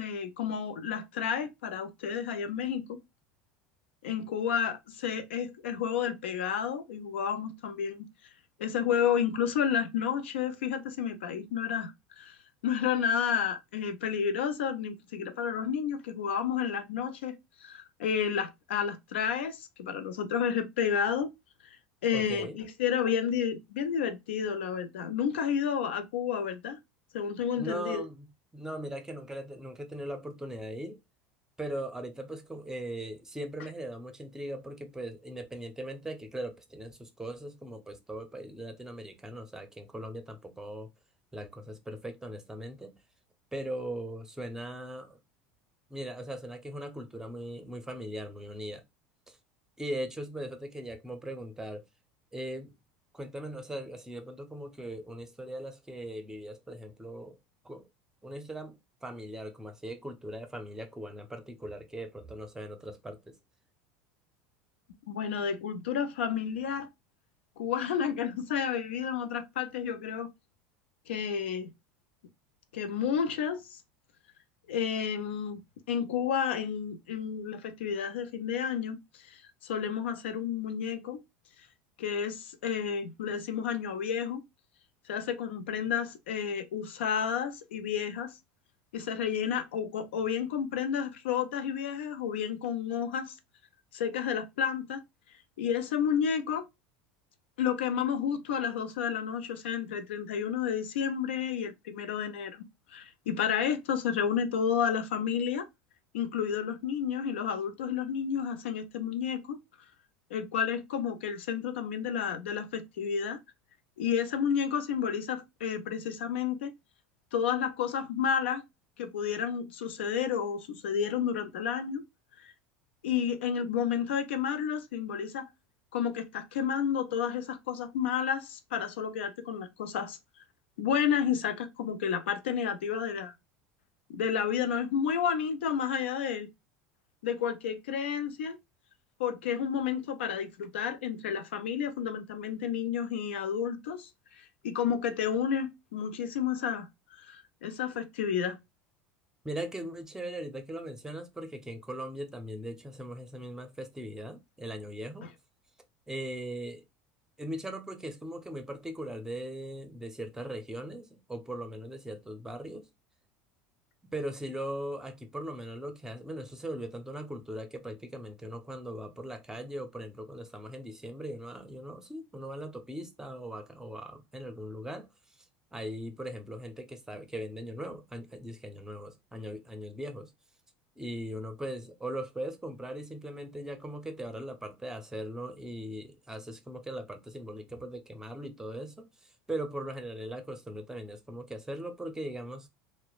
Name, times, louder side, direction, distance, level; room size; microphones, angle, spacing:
voice 1, 0.0-3.0 4.0-8.1 8.6-11.9 12.2-12.4 12.6-17.3 17.6-21.3 22.0-26.8 27.1-28.0 65.1-66.9 67.6-70.3 71.1-71.7 72.7-73.8 74.7-75.6 75.9-79.0 79.3-81.2 82.0-84.4 85.1-88.3 88.9-93.3 93.9-95.0 95.6-96.7 97.6-102.6 102.9-105.7 106.1-109.6 110.3-113.4 114.0-116.7 117.3-118.6 119.0-122.0 122.4-122.5 123.0-125.5 125.9-130.2 130.8-133.3 134.1-136.5 137.2-138.6 139.2-144.1 144.4-146.9 147.2-148.6, left 8 dB, 90° left, 0.4 m, -31 dB
voice 2, 22.1-22.6 27.6-28.3 28.5-31.0 31.6-40.9 41.3-42.9 43.5-45.2 45.9-48.8 49.3-49.4 49.8-51.8 52.3-52.7 53.1-57.4 57.6-57.9 58.2-58.8 59.0-63.3 149.4-155.3 156.1-156.8 157.4-162.9 164.1-175.1 175.7-180.3 181.0-189.1 189.5-192.7, right 1 dB, 10° right, 0.6 m, -39 dB
2.8 x 2.1 x 2.3 m
supercardioid pair, 100°, 6 cm